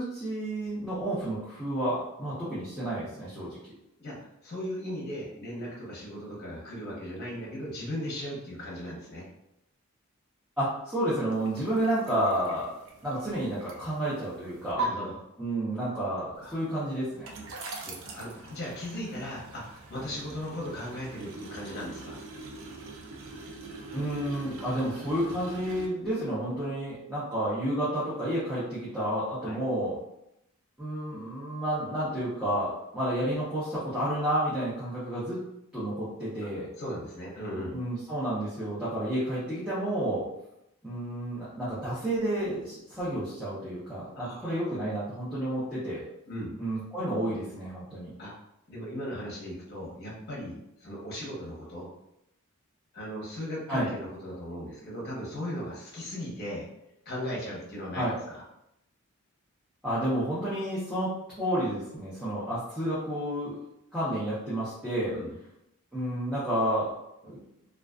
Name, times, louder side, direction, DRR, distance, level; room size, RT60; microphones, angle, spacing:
voice 1, 0.0-3.6 10.6-12.7 13.0-14.8 15.4-17.3 23.9-30.0 30.8-35.5 35.7-36.7 37.6-40.2 40.8-46.0 46.6-48.1 53.7-53.9 57.9-58.1 59.8-63.6 63.9-65.1 65.9-66.9 67.2-67.4, right 1 dB, 5° right, -12 dB, 0.6 m, -30 dB
voice 2, 4.0-9.2 14.7-15.2 16.4-16.5 17.8-22.2 29.4-29.6 36.8-37.8 44.2-44.6 46.3-46.5 48.2-48.3 48.7-51.9 52.9-56.6 57.0-58.4 65.1-65.3, equal, 45° left, -4 dB, 0.8 m, -37 dB
sound 1, 11.3-14.9 16.3-25.9, right 3 dB, 60° right, 0.4 m, -42 dB
2.3 x 2.3 x 2.3 m, 0.82 s
head